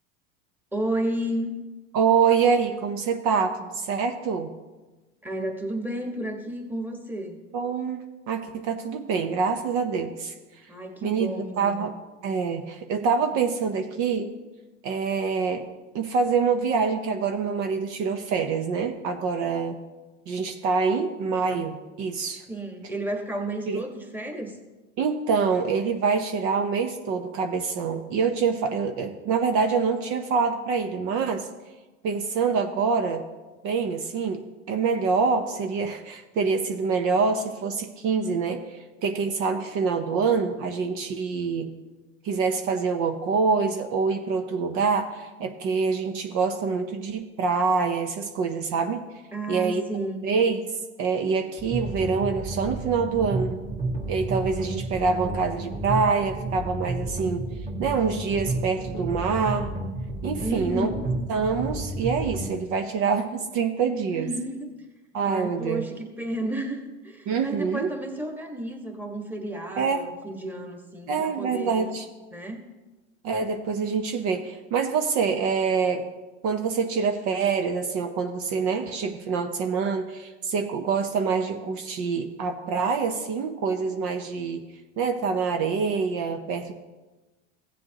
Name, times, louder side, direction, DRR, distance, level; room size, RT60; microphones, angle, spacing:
voice 1, 0.7-1.6 5.2-7.4 10.7-11.9 22.5-24.6 49.3-50.2 60.4-61.0 64.1-64.7 65.2-71.9 72.3-72.6, right 1 dB, 5° right, 2 dB, 1.5 m, -32 dB
voice 2, 1.9-4.5 7.5-10.3 11.0-11.3 11.6-11.9 12.2-14.3 14.8-15.7 15.9-19.8 20.3-22.4 23.7-23.8 25.0-31.5 32.0-33.3 33.6-41.7 42.2-49.0 49.5-49.8 50.2-50.6 51.0-53.6 54.1-57.5 57.8-59.7 60.2-60.9 61.3-64.3 65.1-65.8 67.3-67.9 69.8-70.1 71.1-72.0 73.2-76.0 76.4-84.6 85.0-86.7, right 5 dB, 55° right, 6 dB, 0.9 m, -25 dB
sound 1, 51.6-62.5, right 2 dB, 20° right, 2.2 m, -31 dB
16.0 x 7.5 x 2.9 m, 1.2 s
supercardioid pair, 105°, 35 cm